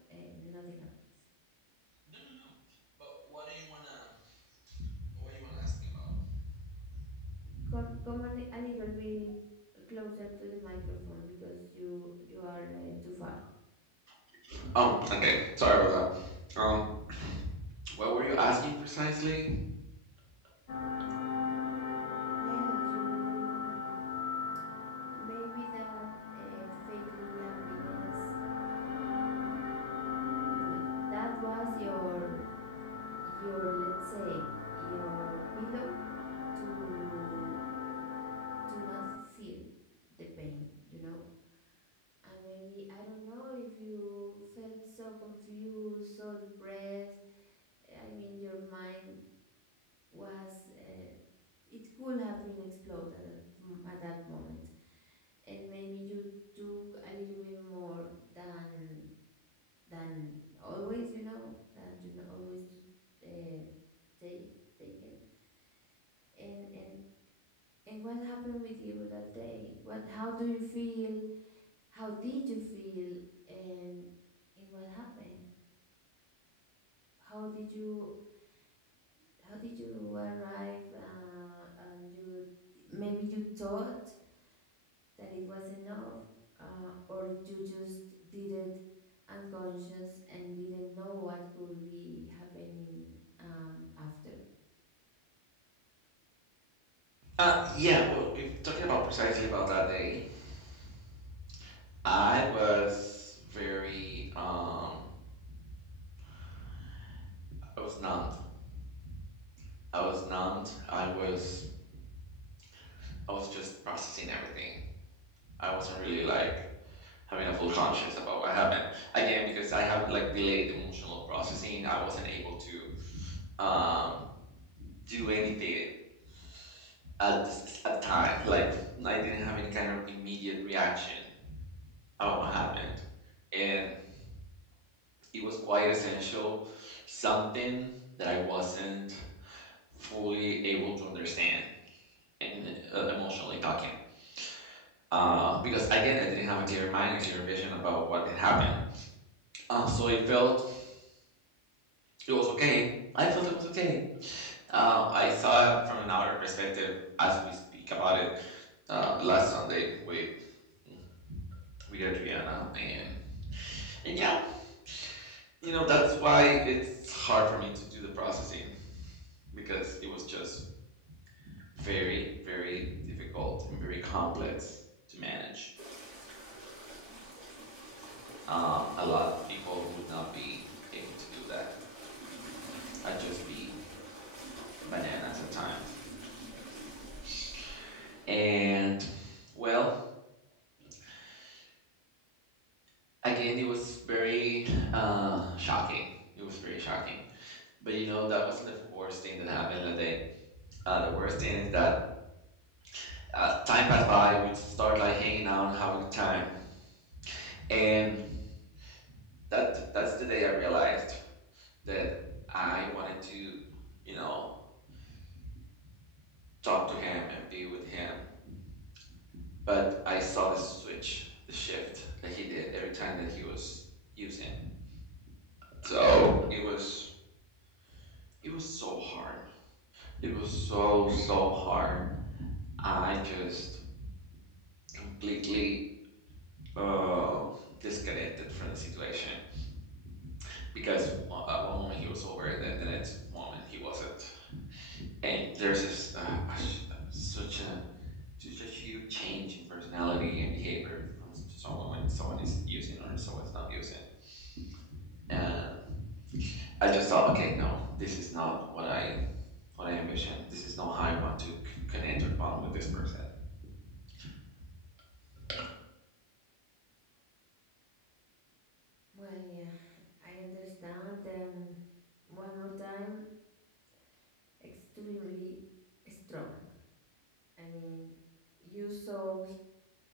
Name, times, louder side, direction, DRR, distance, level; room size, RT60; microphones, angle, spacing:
voice 1, 0.1-0.9 7.7-9.4 9.9-13.4 22.3-24.2 25.1-28.2 29.3-29.7 30.5-32.4 33.2-34.4 34.7-36.0 36.3-37.6 38.7-39.7 40.1-41.2 42.2-47.5 47.9-49.2 50.1-51.1 51.7-56.2 56.5-59.1 59.9-62.8 63.2-63.7 64.2-64.5 64.8-65.2 66.4-66.9 67.9-71.6 71.9-73.2 73.5-74.1 74.6-75.5 77.2-78.1 78.5-78.6 79.4-82.4 82.9-84.1 85.2-86.3 86.6-88.0 88.2-88.7 89.3-94.4 255.1-255.2 269.1-271.8 272.3-273.2 274.9-275.6 276.0-276.6 277.6-278.1 278.6-279.5, equal, 5° right, -4 dB, 0.6 m, -43 dB
voice 2, 2.1-2.5 3.0-4.1 5.2-6.2 7.6-7.7 14.5-16.8 17.1-17.4 17.9-19.5 97.4-100.9 101.6-101.8 102.0-105.1 106.3-107.2 107.8-108.4 109.9-111.7 112.7-114.7 115.6-116.5 116.9-124.2 124.8-125.9 126.3-126.9 127.2-131.3 132.2-132.9 133.5-134.2 135.3-137.9 138.2-141.6 142.5-143.9 144.2-144.8 145.1-149.1 149.7-151.0 152.3-152.9 153.1-156.9 157.2-157.6 157.9-160.3 160.9-161.0 161.8-163.2 163.4-166.8 167.0-169.2 169.5-170.6 171.4-174.8 175.1-175.7 178.5-180.6 180.9-181.7 183.0-183.7 184.4-184.5 184.9-185.9 187.2-190.0 191.0-191.6 193.2-196.1 196.4-200.2 200.9-201.9 202.9-206.8 207.2-208.4 208.8-209.0 209.5-211.2 211.6-212.1 212.5-213.5 214.1-214.5 216.6-218.5 219.7-223.8 224.2-224.7 225.8-227.1 228.4-229.4 229.9-233.8 234.9-235.8 236.8-239.7 240.4-246.8 247.1-247.8 248.4-254.8 255.3-256.0 256.3-259.2 259.8-263.2 264.2-264.3, right 1 dB, 70° right, -2 dB, 1.0 m, -32 dB
sound 1, 20.7-39.1, left 6 dB, 75° left, 1.0 m, -38 dB
sound 2, 175.8-188.3, right 1 dB, 40° right, 0.9 m, -47 dB
3.5 x 2.7 x 2.3 m, 0.83 s
omnidirectional pair, 1.3 m